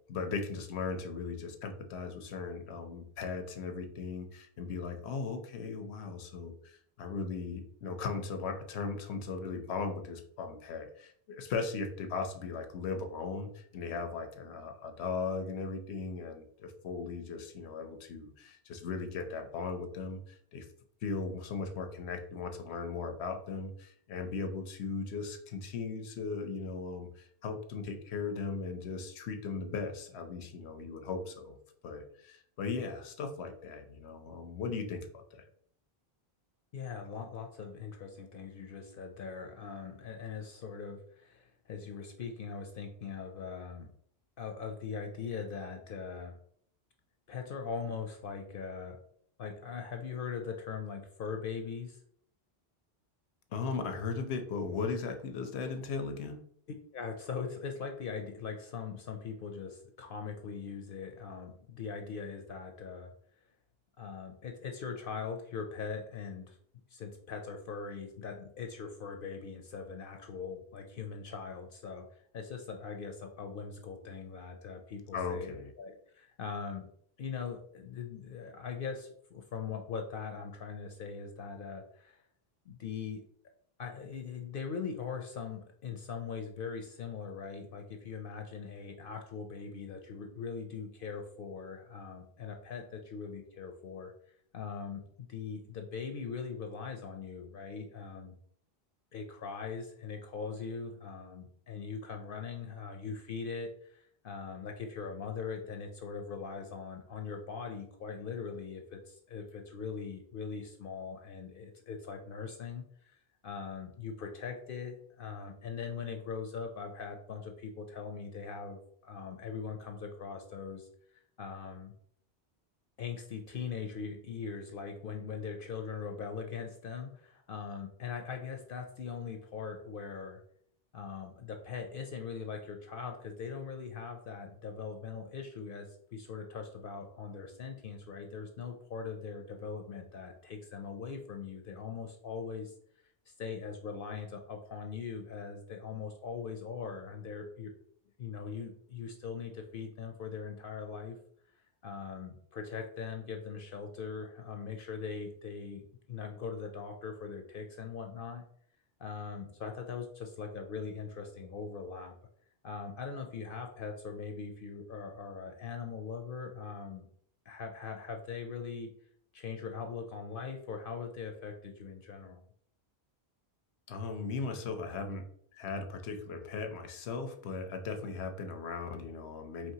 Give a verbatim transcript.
but they can just learn to really just empathize with certain um, pets and everything, and be like, oh, okay, wow. So I really, you know, come to like term, come to really bond with this um, pet, especially if they possibly like live alone and they have like a, a dog and everything, and they're fully just, you know, able to just really get that bond with them. They feel so much more connected, want to learn more about them, and be able to just continue to, you know, um, help them, take care of them, and just treat them the best. At least, you know, you would hope so. But, but yeah, stuff like that. You know, um, what do you think about that? Yeah, lot, lots of interesting things you just said there. Um, and, and as sort of as you were speaking, I was thinking of um, of, of the idea that uh, pets are almost like uh, like uh, have you heard of the term like fur babies? Um, I heard of it, but what exactly does that entail again? Yeah, so it's it's like the idea, like some some people just comically use it. Um, the idea is that uh, um, it's it's your child, your pet, and since pets are furry, that it's your fur baby instead of an actual like human child. So it's just, a, I guess, a, a whimsical thing that uh, people say. Okay. Like, um, you know, th- th- I guess f- from what what that I'm trying to say is that uh, the I, it, it- they really are some in some ways very similar, right? Like if you imagine a actual baby that you re- really do care for, um, and a pet that you really care for, um, the the baby really relies on you, right? Um, it cries and it calls you, um, and you come running, uh, you feed it. Um, like if you're a mother, then it sort of relies on on your body quite literally if it's if it's really really small, and it's it's like nursing. Um, you protect it, um, and then when it grows up, I've had a bunch of people tell me they have, um, everyone comes across those um, angsty teenager years, like when when their children rebel against them. Um, and I, I guess that's the only part where um, the pet isn't really like your child, because they don't really have that developmental issue as we sort of touched about on their sentience, right? There's no part of their development that takes them away from you. They almost always stay as reliant u- upon you as they almost always are, and they're you you know you you still need to feed them for their entire life, um, protect them, give them shelter, um, make sure they they you know go to the doctor for their ticks and whatnot. Um, so I thought that was just like a really interesting overlap. Um, I don't know if you have pets, or maybe if you are, are an animal lover. Um, have, have have they really changed your outlook on life, or how have they affected you in general? Um, me myself, I haven't had a particular pet myself, but I definitely have been around, you know, many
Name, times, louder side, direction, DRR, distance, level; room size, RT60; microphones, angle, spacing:
voice 1, 0.1-20.7 21.0-31.6 31.8-35.4 53.5-56.4 75.1-75.7 173.9-175.2 175.5-179.7, left 4 dB, 90° left, 6 dB, 0.9 m, -38 dB
voice 2, 36.7-43.9 44.4-46.4 47.3-49.0 49.4-52.0 56.9-63.1 64.0-66.6 66.9-72.1 72.3-76.9 77.2-82.2 82.7-83.2 83.8-94.1 94.5-98.4 99.1-120.9 121.4-121.9 123.0-130.4 130.9-142.7 143.4-147.7 148.2-151.2 151.8-158.5 159.0-162.1 162.6-167.1 167.5-168.9 169.3-172.4, left 6 dB, 65° left, 4 dB, 0.7 m, -41 dB
4.6 x 3.0 x 2.7 m, 0.65 s
omnidirectional pair, 1.1 m